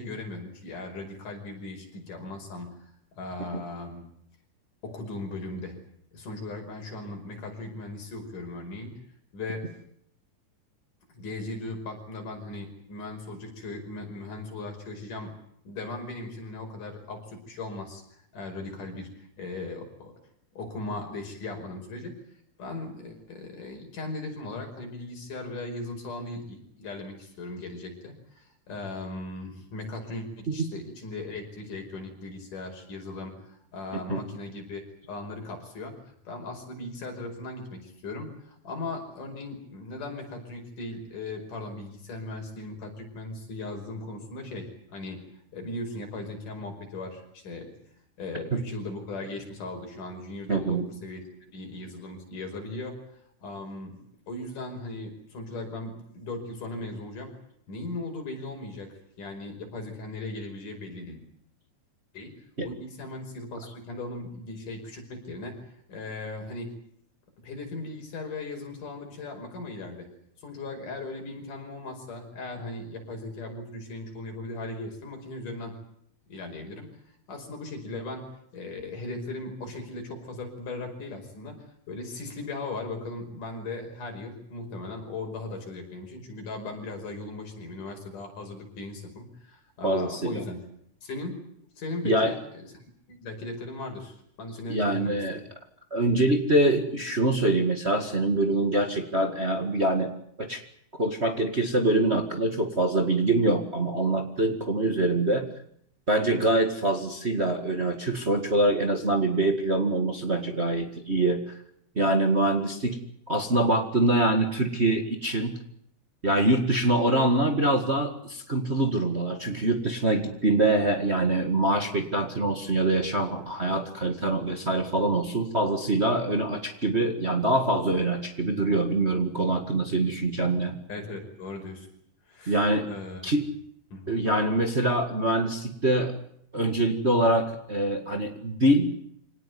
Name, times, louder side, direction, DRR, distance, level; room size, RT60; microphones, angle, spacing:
voice 1, 0.0-2.7 3.2-4.0 4.8-5.8 6.1-9.0 9.3-9.7 11.1-15.3 15.6-18.0 18.3-20.1 20.5-22.1 22.6-34.8 35.1-36.0 36.2-47.7 48.2-51.2 51.5-53.0 53.4-54.0 54.3-57.3 57.7-61.2 62.1-62.3 62.6-65.6 65.9-66.7 67.4-70.1 70.4-75.8 76.3-76.9 77.3-90.6 91.0-91.4 91.8-92.7 93.1-95.4 130.9-131.9 132.3-132.6 132.9-133.3 133.9-134.2, left 2 dB, 85° left, 3 dB, 6.8 m, -38 dB
voice 2, 50.5-50.9 62.6-62.7 89.8-90.4 92.0-92.3 94.7-95.4 95.9-100.1 100.4-100.6 101.0-105.5 106.1-111.4 112.0-113.0 113.3-115.6 116.2-130.8 132.5-132.9 133.2-133.4 134.1-136.1 136.5-138.9, right 2 dB, 25° right, 5 dB, 1.8 m, -24 dB
25.0 x 18.5 x 9.5 m, 0.70 s
omnidirectional pair, 3.6 m